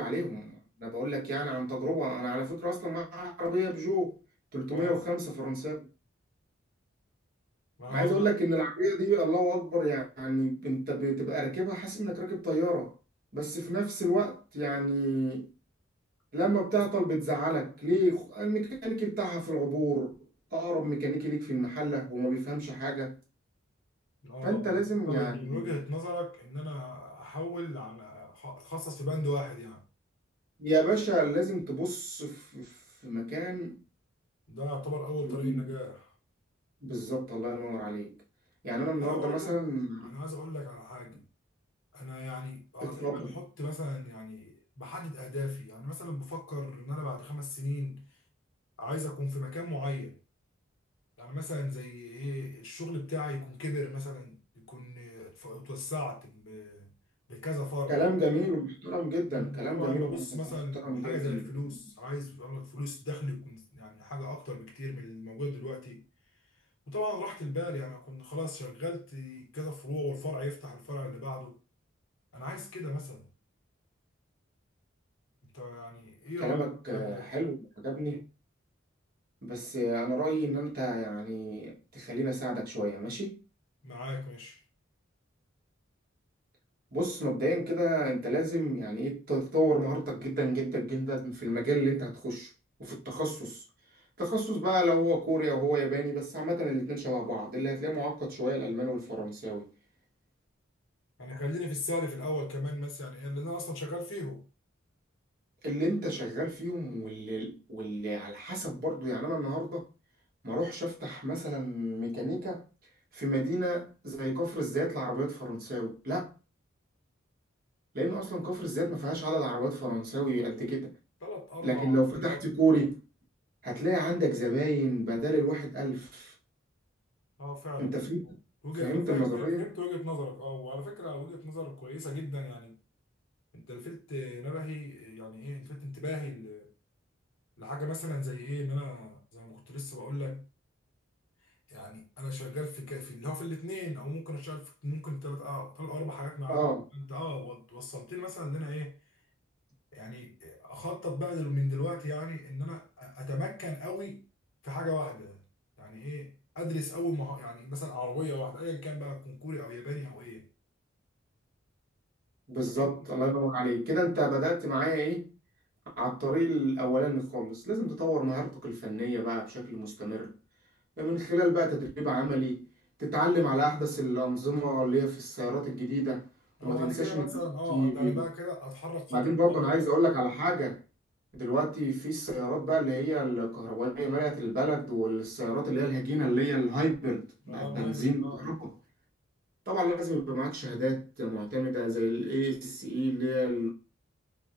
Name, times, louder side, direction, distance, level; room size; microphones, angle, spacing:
voice 1, 0.0-4.1 4.5-5.9 7.9-12.9 13.3-15.5 16.3-20.1 20.5-23.1 24.4-25.7 30.6-32.7 33.0-33.7 35.4-35.6 36.8-38.2 38.6-40.1 42.8-43.3 57.9-60.2 60.8-61.4 76.4-77.5 77.8-78.2 79.4-83.4 86.9-92.5 92.8-93.6 94.2-99.7 105.6-109.8 110.4-112.7 113.1-116.3 117.9-120.9 121.6-123.0 123.6-126.3 127.8-128.2 128.8-129.6 146.5-146.8 162.5-165.3 166.0-170.3 171.0-172.6 173.0-176.2 176.6-177.2 177.7-178.2 179.1-180.8 181.3-188.7 189.7-193.7, right 1 dB, 50° right, 1.1 m, -30 dB
voice 2, 7.8-8.3 24.2-29.8 34.5-36.1 39.0-39.6 40.0-41.2 41.9-48.0 48.8-50.2 51.2-56.9 57.3-58.0 59.3-66.0 66.9-71.5 72.3-73.3 75.5-77.3 83.8-84.6 101.2-104.4 120.4-120.8 121.2-122.4 127.4-127.9 128.6-132.7 133.5-136.7 137.6-140.4 141.7-146.6 146.9-148.9 149.9-154.2 154.6-155.4 155.8-160.4 162.5-162.9 176.6-179.8 187.5-188.5, left 1 dB, 80° left, 0.9 m, -37 dB
3.4 x 2.1 x 2.5 m
head